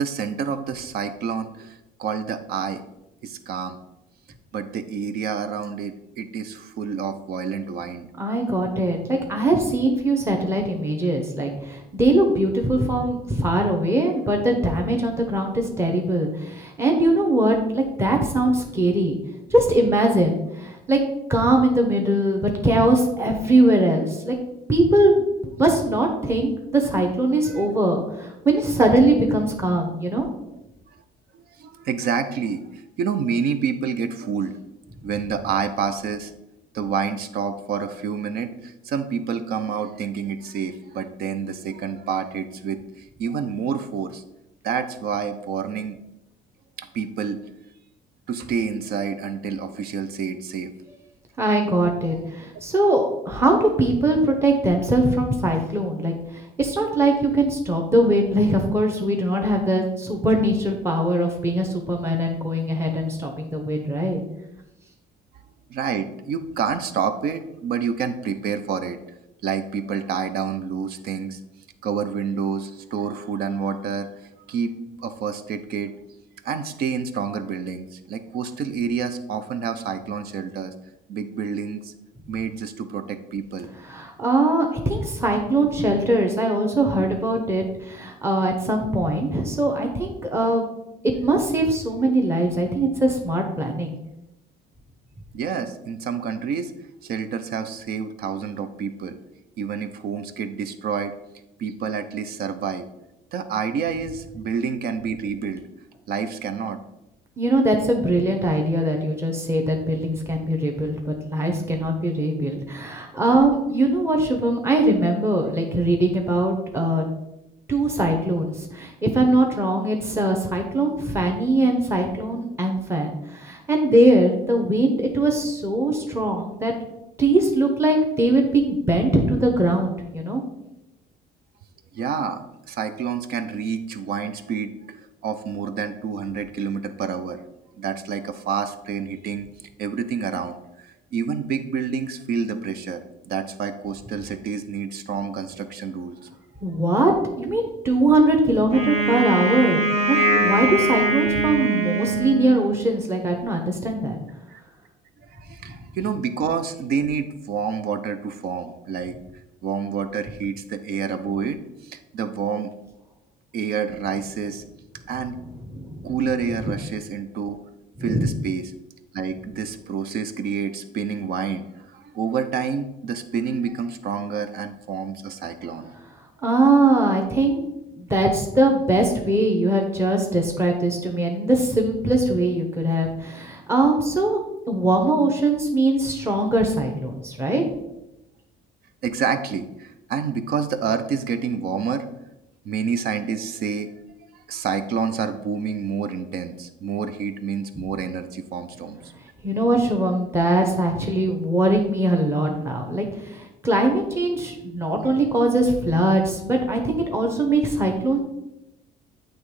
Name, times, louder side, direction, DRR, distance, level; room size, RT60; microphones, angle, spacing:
voice 1, 0.0-2.8 3.2-3.8 4.5-8.1 27.5-27.6 31.6-34.6 35.0-36.3 36.7-42.8 43.2-44.2 44.6-46.0 46.8-47.4 48.3-50.7 65.7-69.0 69.4-71.4 71.8-74.1 74.5-74.7 75.0-75.9 76.4-80.7 81.1-81.9 82.3-83.7 95.3-96.7 97.0-99.2 99.6-101.1 101.6-102.9 103.3-105.6 106.1-106.8 131.9-137.4 137.8-139.5 139.8-146.3 154.5-154.6 155.3-159.2 159.6-162.7 163.5-164.6 165.1-165.4 166.0-167.6 168.0-168.7 169.1-175.9 189.0-192.1 192.6-193.9 194.5-199.1, right 6 dB, 65° right, 10 dB, 0.6 m, -28 dB
voice 2, 8.2-19.1 19.5-21.0 21.3-24.4 24.7-25.2 25.4-30.3 51.4-64.2 83.9-90.7 91.2-94.0 107.4-117.0 117.7-126.7 127.2-130.4 146.6-147.1 147.4-154.2 165.8-166.1 168.0-168.3 176.4-177.6 177.9-184.4 184.7-187.6 199.4-208.2, right 1 dB, 15° right, 2 dB, 1.0 m, -21 dB
Wind instrument woodwind instrument, 148.7-152.9, right 2 dB, 40° right, 1.5 m, -22 dB
8.5 x 3.1 x 4.8 m, 0.90 s
cardioid pair, 110°, 17 cm